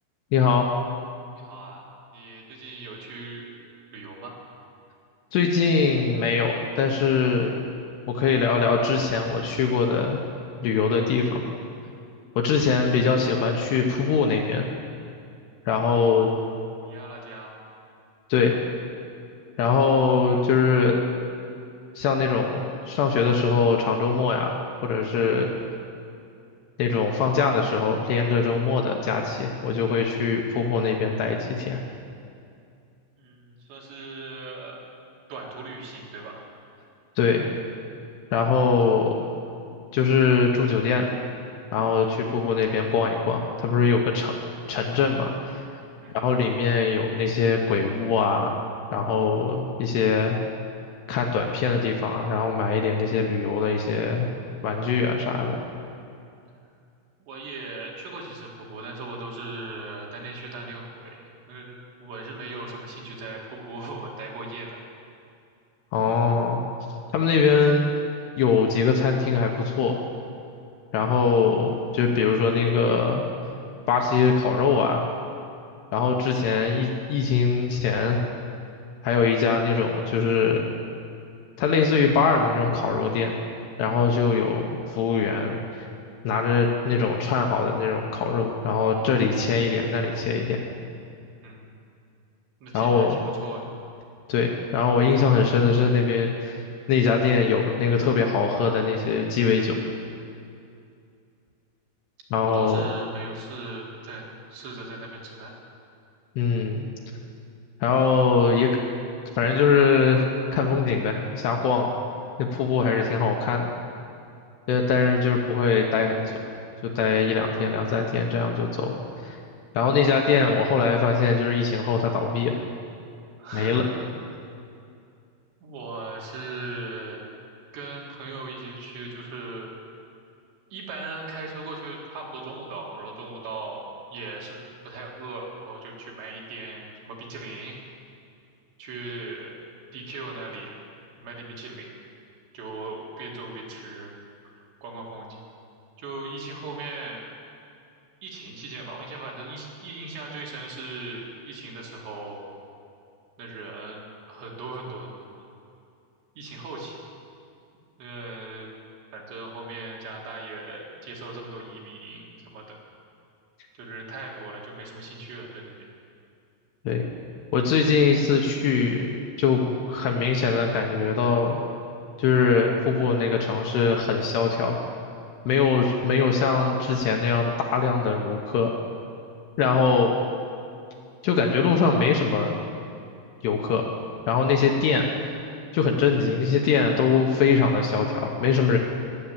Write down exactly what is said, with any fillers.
你好，你好啊，你最近有去旅游吗？最近没有，但是我可以聊聊之前我去过的旅游的地方吗？我之前比较喜欢去瀑布那边，然后尼亚拉加。对，然后就是像那种上学的时候长周末呀，或者是那种放假的时候连着周末的假期，我就会去瀑布那边待几天。嗯，算是短途旅行，对吧？对，然后就是住酒店，然后去瀑布那边逛一逛。它不是有个城城镇嘛，然后里面有那些鬼屋啊，然后一些看短片的地方，然后买一点那些旅游的一些玩具啊啥的。我也去过几次瀑布，但是我都是当天去当天回。那个我是没有什么兴趣在瀑布待过夜的。哦，他们那边有几个餐厅还不错，然后就比如说那个巴西烤肉啊。然后之前疫疫情前还有一家那种就是它类似于巴尔的那种烤肉店，然后就有服务员拿着那种串好的那种烤肉，然后这里切一点，那里切一点。嗯，那然后听着还挺不我错的。对，然后我印象很深的是那边那家店有那个特别好喝的那些鸡尾酒，然我倒是后没有试在试着在那边吃饭。嗯。然后也可反正就是看风景呗，瞎逛。那瀑布还是挺好看的，呃，但是就是不会待很久，就待一两天、两三天这样就走了。然后那家店我后来发现，就是疫情后它倒闭了，没了。我是跟朋友一起去，就是一般开车过去差不多中午到，然后中午到也是不太饿，然后就去买一点什么冰淇淋，去 D Q 那里买点冰淇淋，就边走边吃，观观风景。就疫情后面，疫情期间吧，我印象反正印印象最深是疫情的时候，那人很多很多很多。疫情后期，呃，反正后面加拿大也接受这么多移民什么的，就人太多了，就没什么兴趣了，对那边。对，我最近一次去，就很明显的感觉到，就是瀑布那个城市很萧条，没有没有像之前那样大量的游客，然后就感觉路上没什么游客，然后那些店就很震惊，那些店都非常的萧条，没什么人。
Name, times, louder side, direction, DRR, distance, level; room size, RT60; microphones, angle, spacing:
voice 1, 0.3-0.7 5.3-7.6 8.1-10.2 10.6-11.4 12.4-14.7 15.7-16.3 18.3-18.6 19.6-21.0 22.0-25.5 26.8-31.8 37.2-37.5 38.3-39.3 39.9-41.1 41.7-44.4 44.7-45.6 46.1-48.6 48.9-50.4 51.1-54.3 54.6-55.6 65.9-66.6 67.1-67.9 68.4-70.0 70.9-73.3 73.9-75.1 75.9-78.2 79.0-80.6 81.6-83.3 83.8-85.9 86.2-90.6 92.7-93.2 94.3-96.6 96.9-99.8 102.3-102.9 106.4-106.9 107.8-108.8 109.4-110.2 110.5-111.9 112.4-113.7 114.7-116.3 117.0-118.9 119.2-119.4 119.7-122.6 123.5-123.9 166.9-167.0 167.5-171.6 172.2-174.8 175.5-178.7 179.6-180.1 181.2-182.5 183.4-183.9 184.3-185.1 185.7-188.8, left 5 dB, 75° left, 2 dB, 2.7 m, -22 dB
voice 2, 1.4-3.5 3.9-4.3 15.9-16.3 16.8-17.6 33.2-34.8 35.3-36.4 46.0-46.2 57.2-64.8 91.4-91.7 92.6-93.6 102.4-105.6 123.4-124.1 125.6-127.2 127.7-129.7 130.7-137.8 138.8-139.6 139.9-140.7 141.2-141.9 142.5-144.1 144.4-145.4 146.0-147.2 148.2-152.4 153.4-154.0 154.3-155.5 156.4-157.0 158.0-158.7 159.1-162.8 163.8-165.7, right 2 dB, 65° right, -2 dB, 4.0 m, -38 dB
20.5 x 8.6 x 7.3 m, 2.5 s
omnidirectional pair, 5.5 m